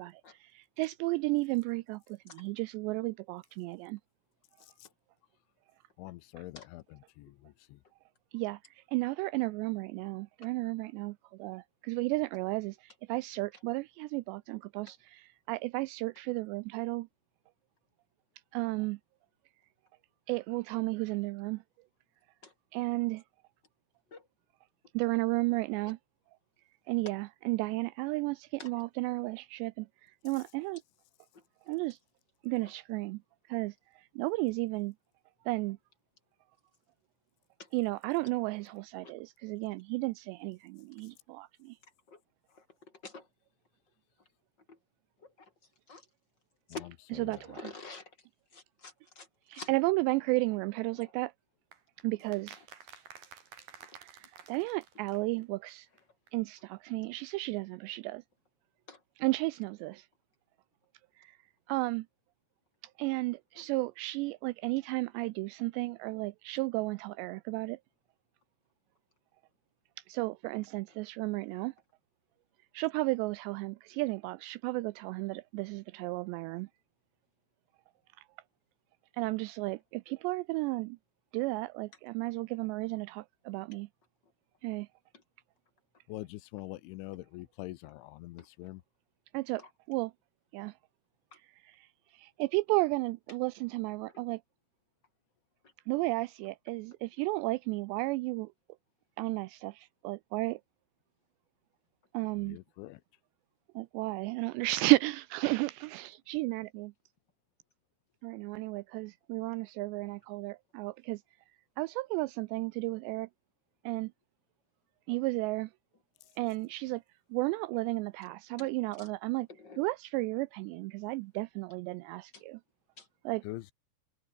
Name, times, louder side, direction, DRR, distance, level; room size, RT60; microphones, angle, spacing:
voice 1, 0.0-4.0 8.3-17.1 18.5-19.0 20.3-21.6 22.7-23.2 24.9-26.0 26.9-30.8 31.7-32.0 32.4-33.2 33.5-35.0 35.5-35.8 37.7-41.8 47.2-47.6 49.5-51.3 52.0-52.6 54.0-55.9 56.3-58.2 59.2-60.1 61.2-61.4 61.7-62.1 62.8-67.8 70.1-71.7 72.7-76.7 79.1-81.0 81.3-83.9 84.6-84.9 89.3-89.6 89.9-90.1 90.5-90.8 91.7-94.4 95.9-98.5 99.2-100.6 102.1-102.6 103.8-106.9 108.2-111.2 111.8-113.3 113.8-114.1 115.1-115.7 116.4-117.0 117.3-119.5 119.8-122.6 123.3-123.4, right 22 dB, 90° right, 2.4 m, -33 dB
voice 2, 4.6-4.9 6.0-7.8 30.3-30.4 41.0-41.1 46.7-47.6 86.1-88.8 102.4-103.0 116.2-116.4 123.4-123.7, left 17 dB, 80° left, 3.3 m, -45 dB
voice 3, 41.8-42.2 42.5-43.3 44.7-44.8 45.2-45.5 45.9-46.1 46.7-47.0 47.4-48.2 48.5-49.7 50.9-51.1 58.9-59.0 63.6-63.7 85.1-85.2 88.4-88.5 89.6-89.7 94.1-94.2 95.6-95.7 118.6-118.7 119.0-119.1 119.5-119.8 122.3-122.4 123.0-123.1, left 4 dB, 25° left, 4.9 m, -49 dB
sound 1, 51.7-55.4 55.7-55.8 56.0-56.1 56.3-56.4, right 7 dB, 50° right, 4.6 m, -52 dB
open air
omnidirectional pair, 5.5 m